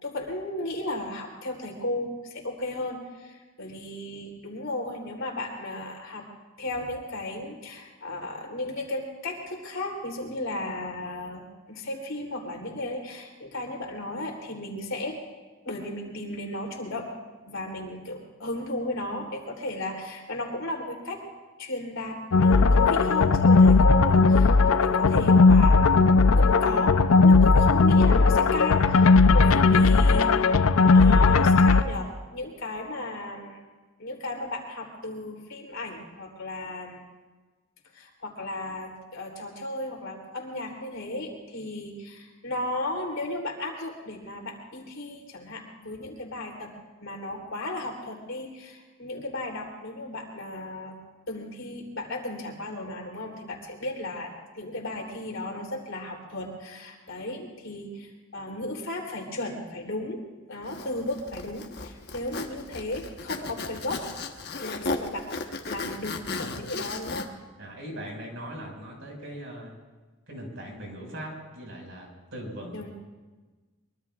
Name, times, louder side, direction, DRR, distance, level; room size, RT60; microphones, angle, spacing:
voice 1, 0.0-6.2 6.6-15.2 15.6-17.1 17.4-21.2 21.6-25.8 26.4-27.0 27.2-30.5 30.9-33.6 34.0-37.0 37.9-46.7 47.0-51.0 51.3-64.0 64.6-65.3 65.7-67.3 72.7-72.9, left 1 dB, 65° left, 0 dB, 3.3 m, -35 dB
sound 1, 22.3-31.8, left 4 dB, 85° left, 0.6 m, -18 dB
Zipper (clothing), 60.6-67.3, left 3 dB, 50° left, 1.2 m, -35 dB
voice 2, 67.6-69.8 70.3-72.9, equal, 65° right, 0 dB, 5.5 m, -40 dB
24.0 x 23.0 x 2.5 m, 1.3 s
head